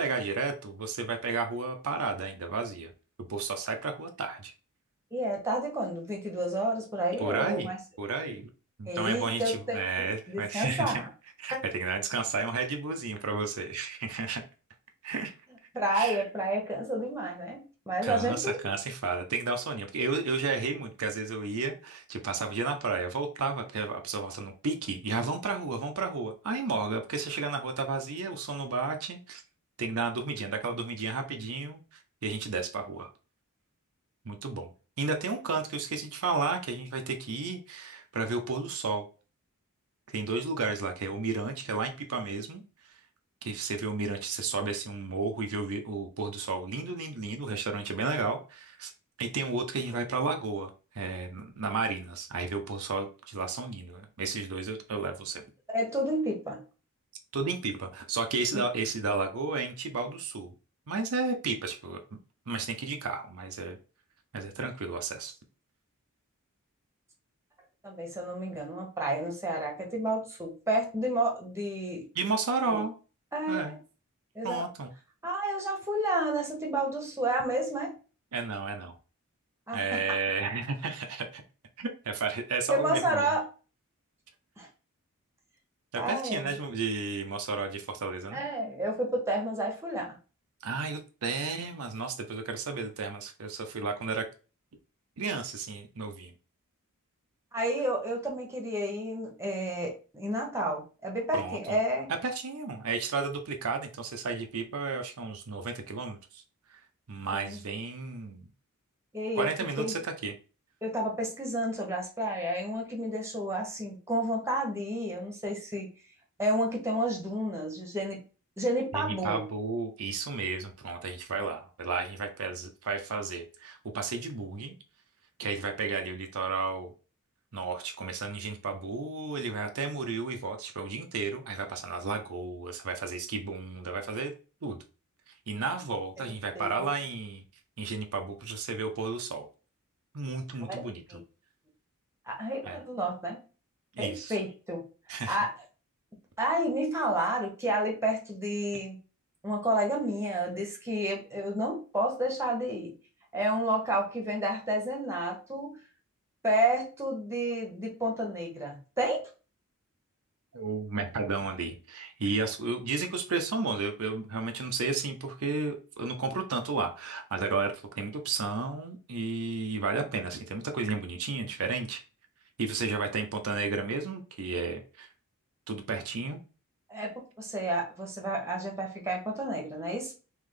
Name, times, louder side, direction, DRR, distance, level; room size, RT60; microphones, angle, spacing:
voice 1, 0.0-2.9 3.3-4.5 7.2-7.7 8.0-8.5 8.8-11.0 11.4-14.4 15.0-15.3 15.9-16.2 18.0-29.4 29.8-31.8 32.2-33.1 34.3-34.7 35.0-39.0 40.1-42.6 43.4-48.9 49.2-55.4 57.3-60.5 60.9-62.0 62.5-63.8 64.3-65.3 72.2-72.9 73.5-73.7 74.4-74.9 78.3-78.9 79.7-81.4 81.8-83.3 85.9-88.4 90.6-94.3 95.2-96.3 101.3-101.8 102.2-106.4 107.1-108.5 109.4-110.3 118.9-124.8 125.4-126.9 127.5-134.3 134.6-134.8 135.5-137.4 137.8-139.5 140.1-141.0 142.6-142.8 144.0-144.4 145.1-145.4 160.5-172.0 172.6-175.1 175.7-176.4, right 4 dB, 70° right, 5 dB, 0.6 m, -32 dB
voice 2, 5.1-7.8 8.9-11.0 15.7-18.7 55.7-56.6 58.5-58.6 67.8-72.1 72.7-72.9 73.3-73.7 74.3-74.7 75.2-77.9 79.7-80.0 82.7-83.4 84.6-84.7 86.0-86.5 88.3-90.2 97.5-102.1 107.3-107.6 109.1-109.5 109.8-110.0 110.8-115.9 116.4-118.2 118.6-119.5 136.2-136.9 140.7-140.8 141.1-141.2 142.3-143.4 144.0-144.8 145.3-145.5 146.4-149.0 149.4-152.9 153.3-155.8 156.4-159.2 176.9-180.1, right 1 dB, 10° right, 0 dB, 1.0 m, -31 dB
3.2 x 3.0 x 3.7 m, 0.34 s
head